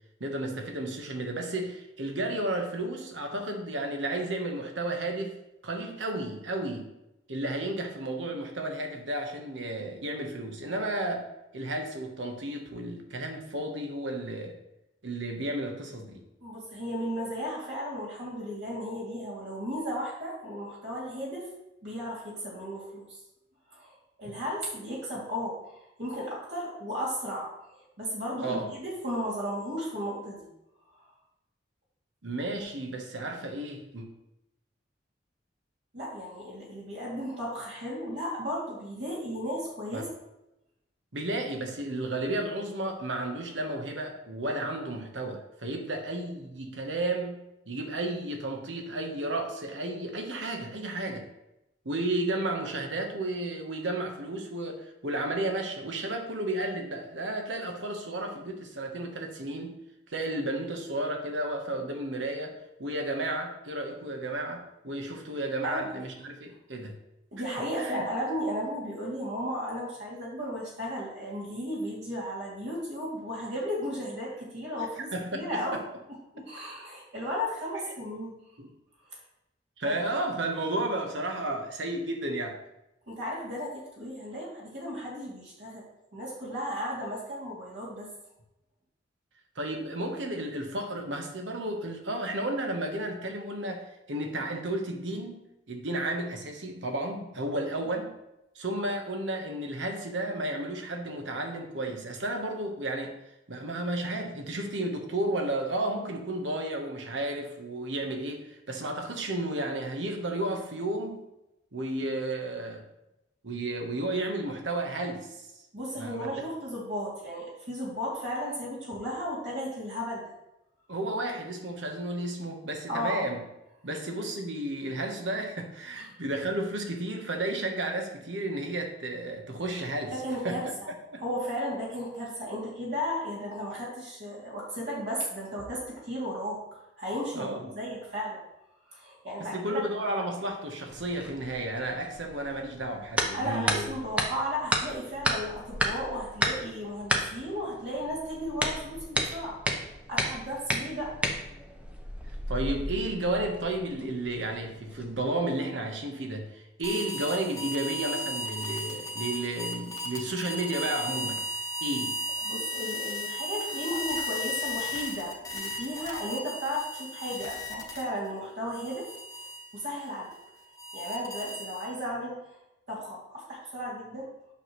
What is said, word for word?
نقدر نستفيد من السوشيال ميديا. بس الجري ورا الفلوس اعتقد يعني اللي عايز يعمل محتوى هادف قليل قوي قوي اللي هينجح في موضوع المحتوى الهادف ده عشان يعمل فلوس، انما الهلس والتنطيط والكلام الفاضي هو اللي اللي بيعمل القصص دي. بص، هي من مزاياها فعلا والحمد لله ان هي ليها ولو ميزه واحده، ان المحتوى الهادف بيعرف يكسب منه فلوس. الهلس بيكسب اه يمكن اكتر واسرع، بس برضه الهدف هم ما ظلموهوش في النقطه دي. ماشي، بس عارفه ايه؟ لا يعني اللي بيقدم طبخ حلو لا برضه بيلاقي ناس كويسه، بيلاقي، بس الغالبيه العظمى ما عندوش لا موهبه ولا عنده محتوى، فيبدا اي كلام يجيب اي تنطيط، اي رقص، اي اي حاجه اي حاجه ويجمع مشاهدات ويجمع فلوس والعمليه ماشيه، والشباب كله بيقلد بقى. ده تلاقي الاطفال الصغيره في البيوت السنتين والثلاث سنين، تلاقي البنوته الصغيره كده واقفه قدام المرايه، ويا جماعه ايه رايكم يا جماعه، وشفتوا يا جماعه اللي مش عارف ايه ايه ده. دي حقيقه فعلا. انا ابني انا ابني بيقول لي يا ماما انا مش عايز اكبر واشتغل، اعملي لي فيديو على اليوتيوب وهجيب لك مشاهدات كتيره وفلوس كتيره قوي. الولد خمس سنين. فاه فالموضوع بقى بصراحه سيء جدا يعني. انت عارف ده نتيجته ايه؟ هنلاقي بعد كده محدش بيشتغل، الناس كلها قاعده ماسكه الموبايلات بس. طيب ممكن الفقر، بس برضه اه احنا قلنا لما جينا نتكلم قلنا ان انت انت قلت الدين الدين عامل اساسي طبعا اول اول ثم قلنا ان الهلس ده ما يعملوش حد متعلم كويس. اصل انا برضه يعني ما مش عارف انت شفتي دكتور ولا اه ممكن يكون ضايع ومش عارف ويعمل ايه، بس ما اعتقدش انه يعني هيقدر يقف في يوم وي... وي... ويعمل محتوى هلس. بص هو انا شفت ظباط، يعني في ظباط فعلا سابت شغلها واتجهت للهبل ده. هو واحد اسمه مش عايزين نقول اسمه بس آه. تمام، بس بص بي... الهلس ده بيدخله فلوس كتير، فده يشجع ناس كتير ان هي تخش هلس. ده كان كارثه، هو فعلا ده كان كارثه. انت كده يعني انت ما خدتش وقتك بس، ده انت وكست كتير وراك هيمشي أوه. زيك فعلا يعني. بس كله بيدور على مصلحته الشخصيه في النهايه، انا اكسب وانا ماليش دعوه بحد. انا عن نفسي متوقعه لا هتلاقي فعلا اطباء وهتلاقي مهندسين وهتلاقي ناس تجري ورا الفلوس بسرعه. اتحدى نفسي ليه بقى؟ طيب ايه الجوانب طيب اللي يعني في الظلام اللي احنا عايشين فيه ده، ايه الجوانب الايجابيه مثلا للسوشيال ميديا بقى عموما؟ ايه؟ بص الحاجه يمكن الكويسه الوحيده اللي فيها ان انت بتعرف تشوف حاجه فعلا محتوى هادف وسهل عليك. يعني انا دلوقتي لو عايزه اعمل طبخه افتح بسرعه جدا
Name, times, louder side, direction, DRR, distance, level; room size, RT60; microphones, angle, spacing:
voice 1, 0.2-5.4 5.6-6.9 7.3-11.3 11.5-14.5 15.0-16.2 24.2-24.3 28.4-28.7 32.2-34.1 39.9-40.0 41.1-51.2 51.8-59.8 60.1-62.5 62.8-67.0 67.7-68.1 75.1-75.8 78.6-78.7 79.8-82.6 89.6-98.1 98.5-103.2 103.5-111.2 111.7-112.8 113.4-115.5 116.0-116.3 120.9-123.4 123.8-130.1 130.4-130.7 131.1-131.2 137.3-137.6 139.4-143.9 152.5-161.4 161.8-162.1, right 1 dB, 85° right, 3 dB, 1.2 m, -32 dB
voice 2, 16.4-21.5 21.8-23.2 23.7-30.5 31.0-31.1 35.9-40.1 65.6-66.0 67.3-75.8 76.1-78.4 79.0-79.2 79.8-80.0 83.1-85.8 86.1-88.1 115.7-120.3 122.9-123.3 126.0-126.1 130.1-130.9 131.2-138.4 138.9-139.8 143.3-149.6 150.1-151.1 162.4-169.1 169.4-169.5 169.7-170.3 170.9-172.4 172.9-174.3, equal, 65° right, -5 dB, 2.7 m, -35 dB
sound 1, 140.9-155.5, equal, 5° right, 0.7 m, -34 dB
sound 2, 156.8-168.3 168.7-172.1, equal, 20° left, 1.0 m, -35 dB
8.7 x 6.2 x 3.1 m, 0.90 s
head